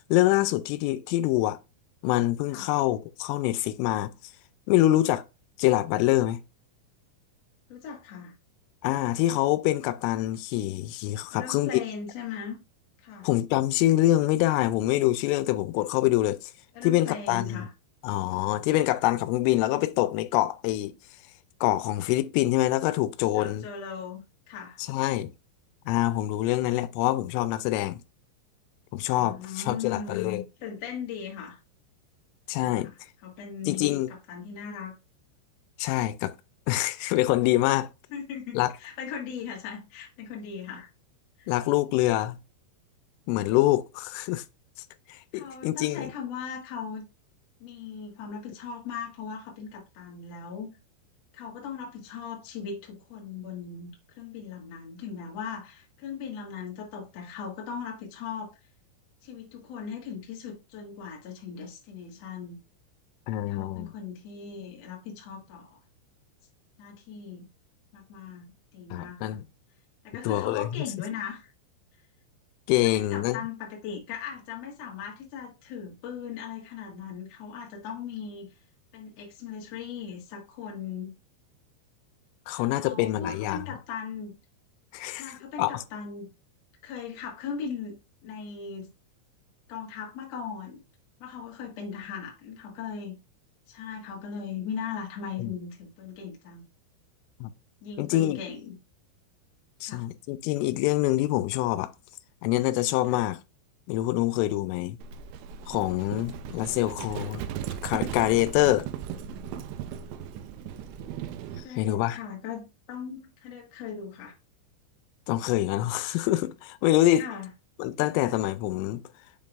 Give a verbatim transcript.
เรื่องล่าสุดที่ดีที่ดูอ่ะมันเพิ่งเข้าเข้าเน็ตฟิกมาไม่รู้รู้จักเจอราร์ดบัตเลอร์ไหมรู้จักค่ะอ่าที่เขาเป็นกัปตันขี่ขี่ขับเรื่องเครื่องบิน เพลนใช่ไหมค่ะผมจำชื่อเรื่องไม่ได้ผมไม่ดูชื่อเรื่องแต่ผมกดเข้าไปดูเลยที่เป็นเรื่องเพลกัปตันนค่ะอ๋อที่เป็นกัปตันขับเครื่องบินแล้วก็ไปตกในเกาะไอเกาะของฟิลิปปินส์ใช่ไหมแล้วก็ถูกโจรเกาะโจโลค่ะใช่อ่าผมดูเรื่องนั้นแหละเพราะว่าผมชอบนักแสดงผมชออืบชอบเจอราร์ดบัตเลอร์ตื่นเต้นดีค่ะใช่ค่ะเขาเป็นจริงกัปตันที่น่ารัก ๆใช่กับเป็นคนดีมากรัก เป็นคนดีค่ะใช่เป็นคนดีค่ะรักลูกเรือเหมือนลูก เขา จริงต้องใช้คำว่าเขามีความรับผิดชอบมากเพราะว่าเขาเป็นกัปตันแล้วเขาก็ต้องรับผิดชอบชีวิตทุกคนบนเครื่องบินลำนั้นถึงแม้ว่าเครื่องบินลำนั้นจะตกแต่เขาก็ต้องรับผิดชอบชีวิตทุกคนให้ถึงที่สุดจนกว่าจะถึง destination ๆอ่เขาเป็นาคนที่รับผิดชอบต่อหน้าที่มากๆดีครับนั่นมากค่ะแต่ก็คือเขาตัวก็เลย ก็เก่งด้วยนะ เก่งถ้าเป็นกัปก็ตันปกติก็อาจจะไม่สามารถที่จะถือปืนอะไรขนาดนั้นเขาอาจจะต้องมีเป็น ex-military สักคนเขาน่าจะแต่เขาเป็นมาหลายอย่างเขาเป็นกัปตันใช่เขาเป็นกัปอ๋อตันเคยขับเครื่องบินในกองทัพมาก่อนว่าเขาก็เคยเป็นทหารเขาก็เลยใช่เขาก็เลยไม่น่าล่ะทำไมถึงถือปืนเก่งจังครับยิงจริง ปืนเก่งใช่ค่ะจริงๆอีกเรื่องหนึ่งที่ผมชอบอ่ะอันเนี้ยน่าจะชอบมากค่ะไม่รู้คุณนุ้มเคยดูไหมของรัสเซลโคว์การ์เดเตอร์เคยดูปะ ค่ะก็ต้องเคยเคยดูค่ะต้องเคยอยู่แล้วเนาะไม่รู้สิค่ะ มันตั้งแต่สมัยผม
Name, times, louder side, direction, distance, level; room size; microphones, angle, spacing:
voice 1, 0.1-1.6 2.0-4.1 4.7-5.2 5.6-6.4 8.8-11.7 13.2-16.5 16.8-17.7 18.0-20.9 21.6-23.7 24.8-25.3 25.9-28.0 28.9-30.4 32.5-32.9 33.7-34.1 35.8-36.3 36.7-37.9 38.6-38.7 41.5-42.4 43.3-44.4 45.1-46.1 63.3-63.9 68.9-69.4 70.2-70.9 72.7-73.4 82.5-83.7 84.9-85.3 85.6-85.8 95.4-95.5 97.4-97.5 98.0-98.4 99.8-101.9 102.4-103.4 103.9-105.0 105.7-107.4 107.8-108.9 111.8-112.2 115.3-117.3 117.8-119.0, left 15 dB, 90° left, 3.1 m, -25 dB
voice 2, 7.7-8.3 11.3-12.6 13.0-13.3 16.7-17.7 23.4-24.8 29.1-31.6 32.5-32.9 33.2-34.0 34.3-34.9 38.1-40.9 41.4-41.5 45.3-47.1 47.6-50.7 51.3-58.5 59.2-62.6 63.5-65.8 66.8-67.5 67.9-69.3 70.0-71.5 72.8-78.5 78.9-81.1 82.5-84.4 85.2-86.3 86.8-87.9 88.2-88.9 89.7-90.8 91.2-93.1 93.7-96.6 97.8-98.8 99.8-100.0 103.1-103.2 111.6-114.3 117.1-117.5, left 6 dB, 70° left, 1.6 m, -38 dB
Livestock farm animals working animals, 105.0-111.7, right 9 dB, 85° right, 3.0 m, -37 dB
7.4 x 5.3 x 2.4 m
omnidirectional pair, 5.6 m